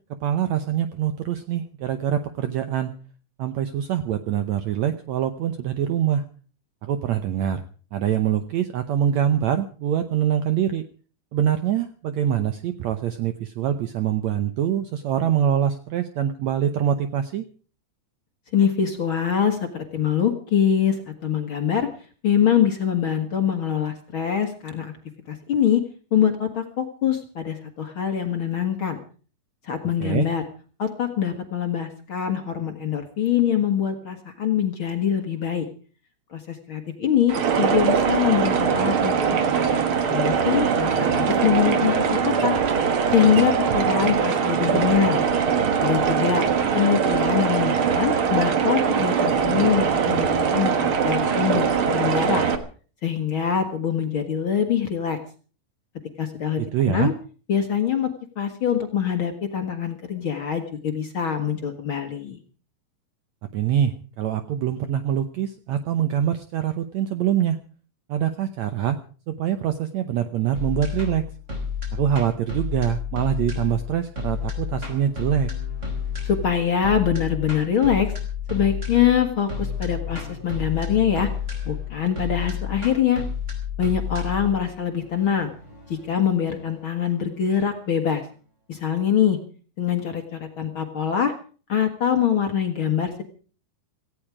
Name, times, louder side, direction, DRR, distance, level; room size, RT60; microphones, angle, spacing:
voice 1, 0.2-2.9 3.4-6.2 6.8-7.6 7.9-10.8 11.3-17.4 30.0-30.3 56.6-57.1 63.5-67.6 68.1-69.0 69.3-71.2 71.9-75.5, right 10 dB, 70° right, 9 dB, 1.7 m, -24 dB
voice 2, 18.5-21.9 22.2-24.9 25.3-25.8 26.1-29.0 29.6-30.4 30.8-35.7 36.3-39.4 39.7-39.8 40.0-42.5 43.1-45.2 45.8-46.5 46.7-52.5 53.0-55.2 56.2-57.1 57.5-58.1 58.4-62.4 76.2-78.1 78.5-81.3 81.7-83.2 83.8-85.5 85.9-88.2 88.7-89.4 89.8-91.3 91.7-93.2, left 8 dB, 50° left, 5 dB, 1.8 m, -24 dB
sound 1, 37.3-52.6, right 6 dB, 55° right, 1.6 m, -22 dB
sound 2, 70.5-87.7, left 6 dB, 20° right, 5.2 m, -31 dB
17.5 x 15.5 x 4.9 m, 0.40 s
omnidirectional pair, 4.1 m